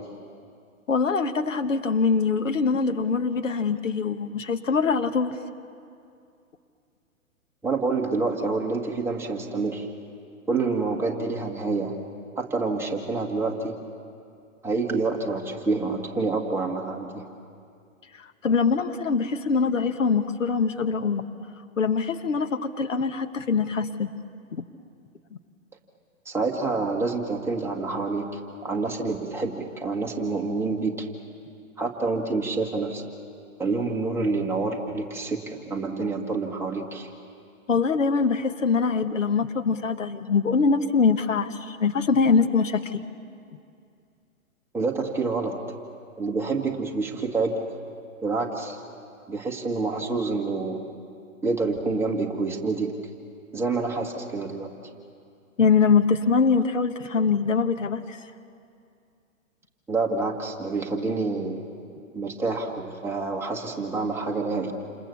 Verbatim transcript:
والله أنا محتاجة حد يطمني ويقول لي إن أنا اللي بامُر بيه ده هينتهي ومش هيستمر على طول. وأنا بقول لِك دلوقتي أهو اللي أنتِ فيه ده مش هيستمر، كل الموجات دي ليها نهاية، حتى لو مش شايفينها دلوقتي هييجي وقت وهتشوفيها وهتكوني أقوى من عندي. طب لمّا أنا مثلًا باحس إن أنا ضعيفة ومكسورة ومش قادرة أقوم، ولمّا أحس إن أنا فقدت الأمل حتى في إني أتحسن. ساعتها لازم تعتمدي على اللي حواليكِ، على الناس اللي بتحبِك، على الناس المؤمنين بيكِ، حتى وأنتِ مش شايفة نفسِك، خليهم النور اللي ينور لِك السكة لما الدنيا تضلم حواليكِ. والله دايمًا باحس إن أنا عبء لمّا أطلب مساعدة، يعني باقول لنفسي ما ينفعش، ما ينفعش أضايق الناس بمشاكلي. وده تفكير غلط، اللي بيحبِك مش بيشوفِك عبء، بالعكس بيحس إنه محظوظ إنه يقدر يكون جنبِك ويسندِك زي ما أنا حاسس كده دلوقتي. يعني لمّا بتسمعني وتحاول تفهمني ده ما بيتعبكش؟ لا بالعكس، ده بيخليني مرتاح وح- وحاسس إني بعمل حاجة ليا قيمة.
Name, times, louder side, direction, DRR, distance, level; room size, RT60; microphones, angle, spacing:
voice 1, 0.9-5.4 18.1-21.3 21.8-24.1 24.5-24.6 37.7-43.0 55.6-58.3, left 5 dB, 65° left, 8 dB, 1.3 m, -23 dB
voice 2, 7.6-9.9 10.5-11.9 12.4-13.8 14.6-17.3 26.3-31.1 31.8-33.0 33.6-37.1 44.7-45.6 46.2-47.8 48.2-48.8 49.3-50.8 51.4-52.9 53.5-54.7 59.9-61.6 62.2-64.7, right 3 dB, 5° right, -1 dB, 1.7 m, -27 dB
28.5 x 28.0 x 7.2 m, 2.4 s
figure-of-eight pair, 120°, 42 cm